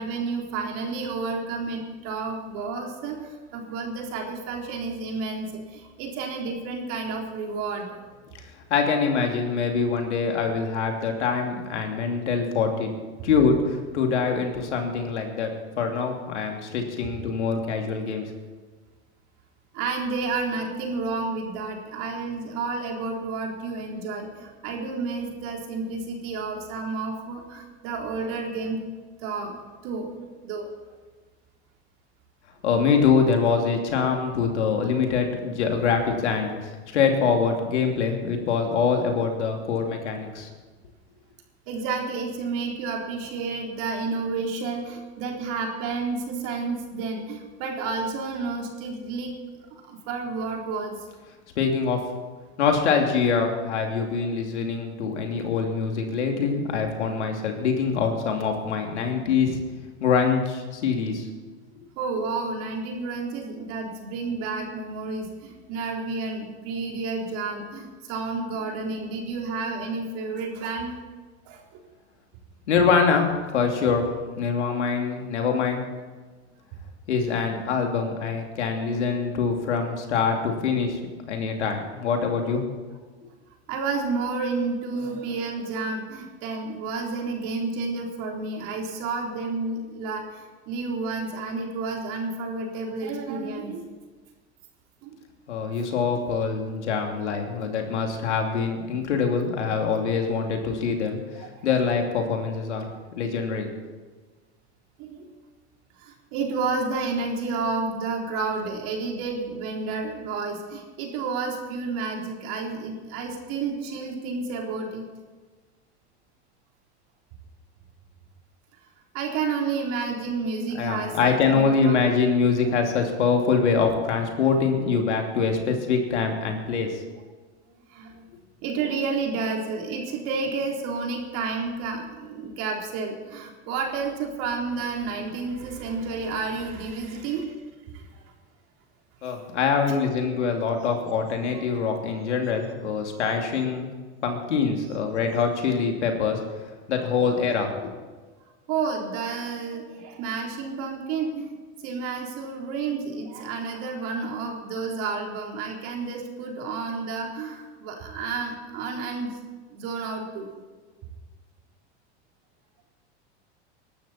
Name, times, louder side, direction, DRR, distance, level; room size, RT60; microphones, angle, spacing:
voice 1, 0.0-8.0 19.7-28.8 29.2-30.1 30.4-30.7 41.7-49.3 49.8-51.0 62.0-70.9 71.5-71.8 80.4-80.5 83.7-93.8 95.0-95.2 101.4-101.7 105.0-105.3 106.0-115.1 119.1-122.0 127.9-128.2 128.6-137.5 137.9-138.2 139.2-139.4 141.5-141.6 144.9-145.0 148.7-151.6 151.8-159.4 159.7-160.5, right 4 dB, 55° right, 1 dB, 3.7 m, -30 dB
voice 2, 8.7-12.9 13.2-15.5 15.8-18.3 32.6-40.5 51.6-52.0 52.6-59.6 60.0-61.3 72.7-73.3 73.5-75.8 77.1-81.0 81.3-82.6 95.5-102.9 103.2-103.7 120.7-127.0 139.2-144.0 144.2-146.4 146.9-147.9, left 5 dB, 85° left, 3 dB, 2.8 m, -24 dB
21.5 x 12.0 x 4.3 m, 1.3 s
hypercardioid pair, 100°, 34 cm